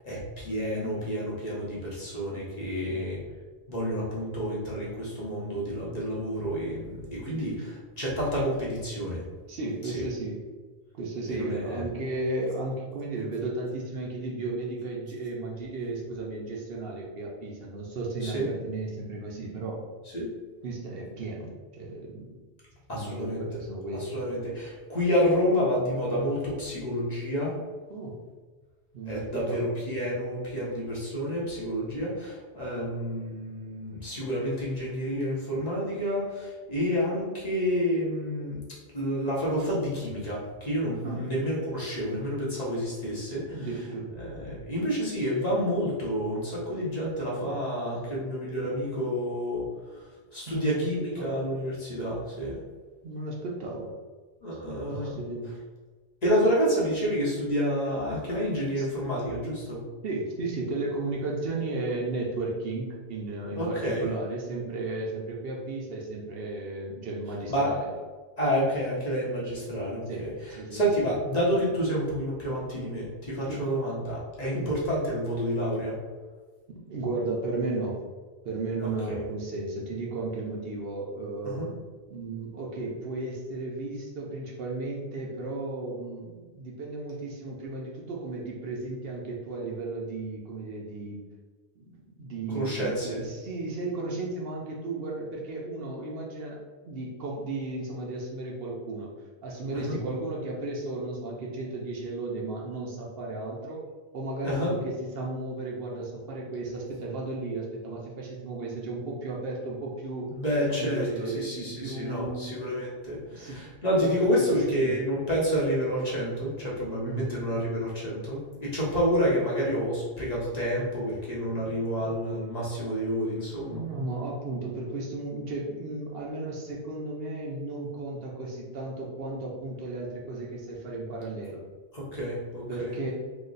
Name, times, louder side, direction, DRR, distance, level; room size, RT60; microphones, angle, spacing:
voice 1, 0.0-3.2 3.7-9.2 9.8-10.0 11.3-11.8 18.2-18.5 20.1-20.3 22.9-23.4 24.0-27.6 29.1-38.6 38.9-43.6 44.2-49.6 49.9-50.1 50.3-52.6 54.4-55.2 56.2-59.8 63.5-64.1 67.5-67.7 68.4-76.0 78.8-79.2 81.4-81.7 92.5-93.2 99.7-100.0 104.4-104.7 110.3-123.8 131.9-133.1, equal, 40° left, -6 dB, 0.8 m, -29 dB
voice 2, 7.3-7.6 9.5-10.4 10.9-19.8 20.6-22.3 22.9-24.0 27.9-28.2 28.9-29.7 41.0-41.2 43.5-44.1 47.4-47.5 50.5-50.9 51.2-51.3 53.0-53.9 54.9-55.5 56.3-56.5 58.8-58.9 60.0-67.9 70.1-70.8 73.5-73.6 74.5-74.7 76.9-78.0 78.4-81.7 82.1-91.2 91.8-96.6 96.8-99.1 99.4-103.8 104.1-110.3 110.7-112.5 113.3-113.6 114.0-114.1 114.8-114.9 117.0-117.3 121.5-121.7 123.7-131.6 132.7-133.1, right 2 dB, 65° right, -2 dB, 0.8 m, -34 dB
3.0 x 2.1 x 3.8 m, 1.4 s
omnidirectional pair, 1.2 m